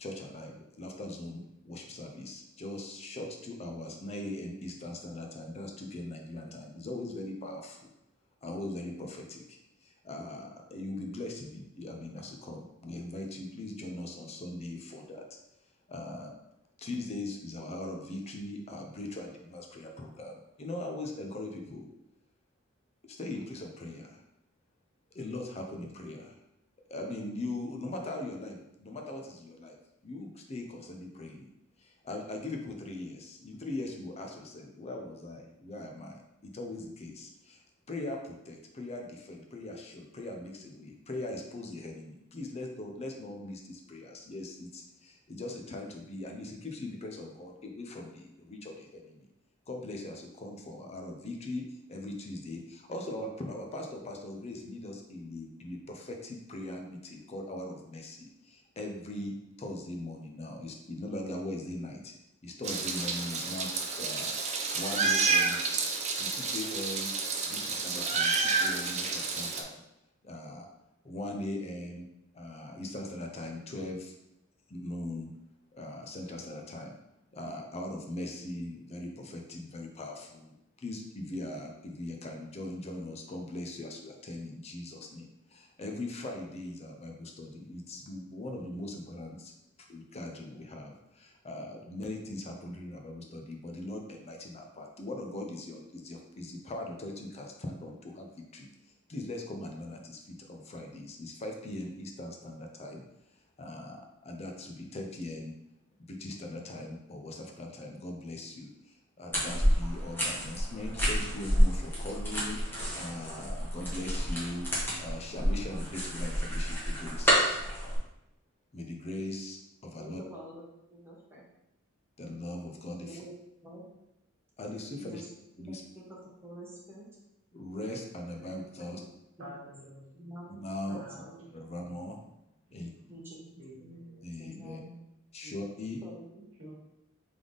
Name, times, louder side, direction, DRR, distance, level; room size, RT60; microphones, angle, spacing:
voice 1, 0.0-7.8 8.4-15.2 15.9-16.4 16.8-21.9 23.1-24.2 25.1-26.4 26.9-29.8 30.0-31.5 31.8-49.3 49.7-62.1 62.4-63.7 64.0-64.3 64.7-65.6 66.2-67.1 67.5-69.8 70.2-70.7 71.0-72.1 72.3-74.1 74.7-75.3 75.7-76.9 77.3-89.5 89.8-98.7 99.1-103.0 103.6-105.5 106.1-112.6 112.9-114.7 115.0-117.6 118.7-120.2 122.2-123.2 124.6-125.2 125.6-125.8 127.5-129.0 130.6-131.0 131.5-132.2 132.7-132.9 134.2-134.8 135.3-136.0, left 1 dB, 30° left, 2 dB, 0.5 m, -40 dB
Meow, 62.6-69.6, right 4 dB, 35° right, 0.5 m, -30 dB
sound 1, 109.3-118.0, equal, 10° left, 1.2 m, -29 dB
voice 2, 120.0-120.6 120.9-121.4 123.0-123.3 123.6-123.8 125.0-125.3 125.7-127.1 128.9-129.1 129.4-129.5 130.1-130.6 130.9-131.9 133.1-133.5 133.7-134.0 134.4-134.9 136.0-136.4, right 1 dB, 10° right, -5 dB, 1.0 m, -47 dB
voice 3, 129.4-130.0 130.9-131.3 131.8-132.0 133.6-134.2 135.4-135.5 136.6-136.7, equal, 85° right, -4 dB, 1.5 m, -48 dB
3.5 x 3.4 x 3.8 m, 0.87 s
head